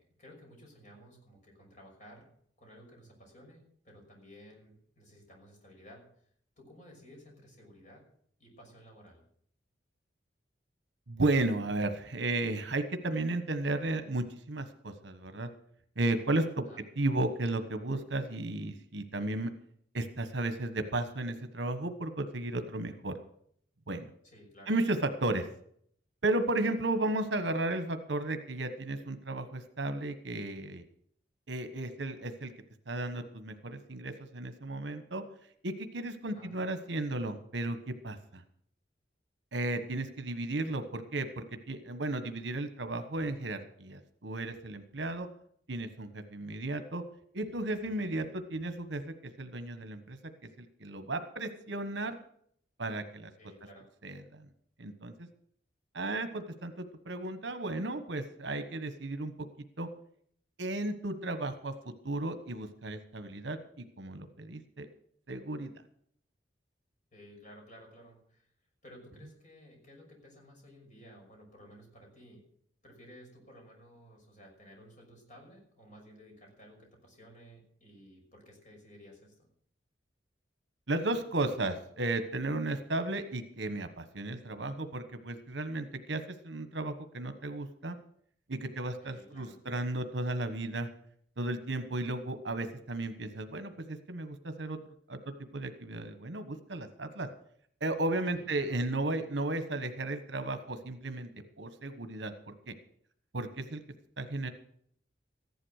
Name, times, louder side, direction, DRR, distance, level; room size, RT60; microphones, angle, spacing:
voice 1, 0.0-2.3 2.6-6.0 6.6-8.0 8.4-9.2 16.6-16.8 24.2-24.7 36.3-36.6 53.4-53.9 67.1-68.5 68.8-72.4 72.8-79.3 89.0-89.6 98.3-98.7, equal, 40° left, 1 dB, 6.0 m, -55 dB
voice 2, 11.1-15.5 16.0-16.6 17.0-19.5 19.9-23.2 23.9-24.1 24.7-25.5 26.2-30.8 31.5-32.5 32.9-35.2 35.6-38.4 39.5-45.3 45.7-47.0 47.3-50.2 50.6-52.2 52.8-53.3 54.0-54.2 54.8-55.3 55.9-59.3 59.8-59.9 60.6-61.7 62.0-64.9 65.3-65.7 80.9-88.0 88.5-90.9 91.4-94.8 95.1-97.3 97.8-101.3 101.6-102.7 103.3-103.8 104.2-104.5, right 2 dB, 70° right, 9 dB, 1.3 m, -34 dB
15.0 x 11.0 x 6.5 m, 0.65 s
head